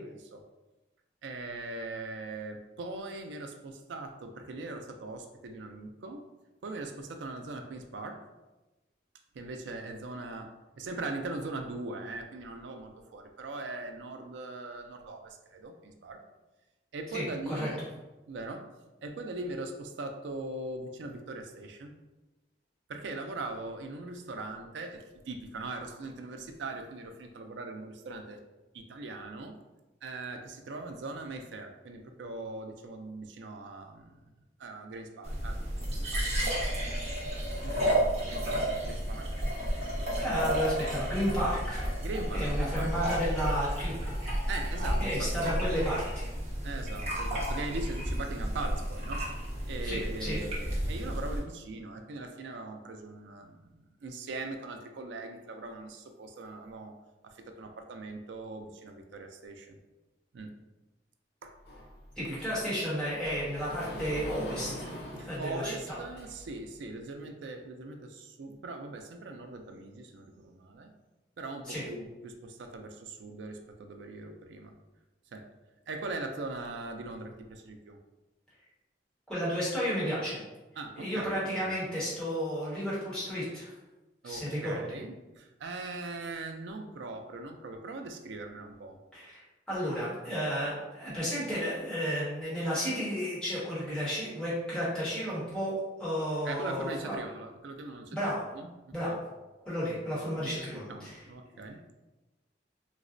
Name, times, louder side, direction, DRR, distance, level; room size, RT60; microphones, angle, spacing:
voice 1, 0.0-0.4 1.2-6.2 6.6-8.2 9.3-16.2 16.9-17.8 18.3-18.6 19.0-21.9 22.9-28.4 28.7-29.6 30.0-34.3 34.6-36.9 37.6-39.3 42.0-42.9 44.5-45.5 46.6-49.2 49.7-56.9 57.2-59.8 60.3-60.5 61.4-61.6 65.2-70.9 71.4-74.7 75.3-75.4 75.9-78.0 80.8-81.7 84.2-89.0 96.4-99.1 100.4-100.6 100.9-101.8, right 2 dB, 75° right, 5 dB, 0.4 m, -41 dB
voice 2, 17.1-17.7 40.2-41.8 42.3-44.2 45.0-46.3 49.8-50.4 62.2-64.9 65.2-66.0 71.7-71.8 79.3-80.4 81.0-83.7 84.2-84.8 89.1-97.1 98.1-98.4 98.9-99.2 99.7-101.2, equal, 5° left, -10 dB, 1.0 m, -32 dB
sound 1, 35.2-51.4, equal, 35° right, 0.9 m, -32 dB
Sliding door, 61.7-66.6, equal, 60° left, 0.6 m, -43 dB
3.8 x 2.1 x 2.5 m, 1.1 s
head